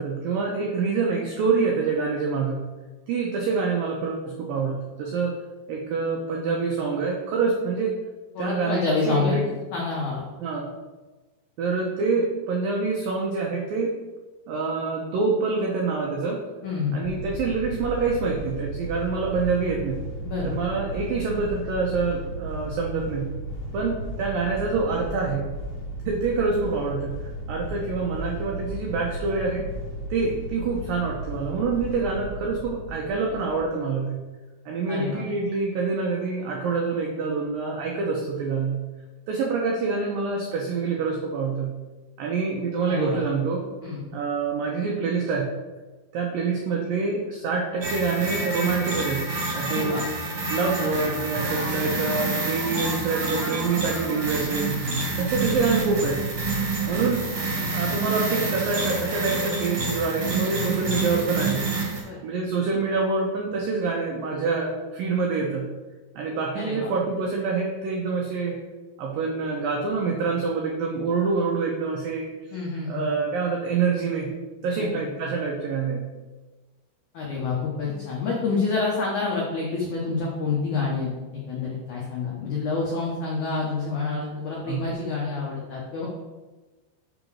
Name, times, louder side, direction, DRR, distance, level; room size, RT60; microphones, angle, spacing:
voice 1, 0.0-2.7 3.1-5.4 5.7-8.0 8.4-9.5 10.4-10.7 11.6-14.0 14.5-16.4 16.9-20.0 20.4-23.3 23.7-25.5 26.1-27.2 27.5-29.7 30.1-34.3 34.7-38.9 39.3-41.8 42.2-43.6 44.1-45.5 46.1-49.3 49.5-50.0 50.5-54.8 55.2-56.3 56.9-57.3 57.7-61.7 62.2-65.7 66.2-68.6 69.0-72.3 72.9-74.3 74.6-76.1 84.7-84.8, right 4 dB, 85° right, -1 dB, 1.9 m, -26 dB
voice 2, 8.4-9.4 9.7-10.2 16.6-17.0 20.2-20.6 34.9-35.3 42.9-43.2 43.8-44.0 49.7-50.0 50.4-50.5 54.9-55.0 56.9-57.0 62.0-62.2 66.6-66.9 72.5-73.1 74.8-74.9 77.1-86.1, left 4 dB, 85° left, -3 dB, 1.7 m, -28 dB
sound 1, 17.0-33.6, right 1 dB, 65° left, 1.9 m, -35 dB
sound 2, 47.8-62.0, right 3 dB, 55° right, 1.5 m, -28 dB
6.8 x 3.9 x 6.2 m, 1.2 s
omnidirectional pair, 5.2 m